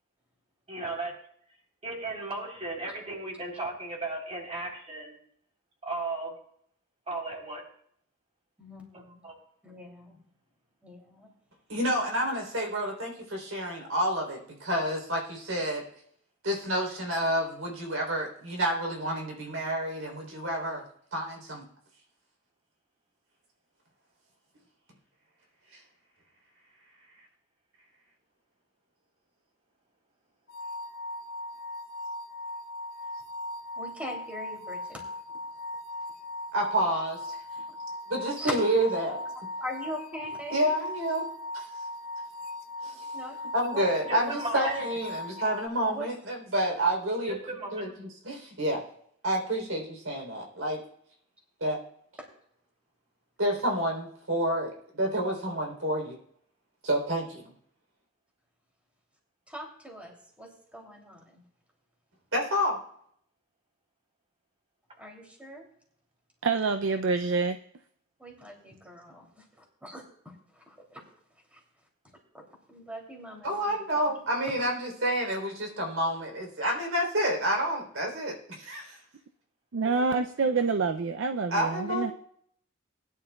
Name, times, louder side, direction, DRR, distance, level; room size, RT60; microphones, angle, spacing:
voice 1, 0.7-1.1 1.8-5.2 5.8-6.3 7.1-7.6 8.9-9.3 44.1-44.7 47.3-47.9 79.7-80.2, right 2 dB, 30° right, 0 dB, 3.7 m, -36 dB
voice 2, 8.6-9.2 9.6-10.2 10.8-11.3 33.8-35.0 35.5-35.6 37.5-37.8 38.4-38.6 39.3-40.8 43.1-43.4 43.7-43.9 44.2-45.0 45.9-46.1 52.2-52.3 59.5-61.4 65.0-65.7 68.2-69.4 69.8-70.0 70.5-71.0 71.3-71.6 72.3-72.4 72.7-74.1 74.6-74.7, equal, 5° right, 0 dB, 2.9 m, -41 dB
voice 3, 11.7-15.8 16.4-20.8 21.1-21.7 25.7-25.8 36.5-37.4 38.1-39.2 40.5-41.3 41.5-41.7 42.8-43.1 43.5-47.4 47.7-48.8 49.2-50.8 51.6-51.8 53.4-56.2 56.8-57.4 62.3-62.8 73.4-79.0 81.5-82.1, right 1 dB, 80° right, 2 dB, 3.6 m, -29 dB
sound 1, 30.5-45.7, left 1 dB, 45° left, 0.8 m, -39 dB
voice 4, 66.4-67.6 79.7-82.1, right 4 dB, 65° right, 8 dB, 0.5 m, -27 dB
20.0 x 11.0 x 2.3 m, 0.65 s
head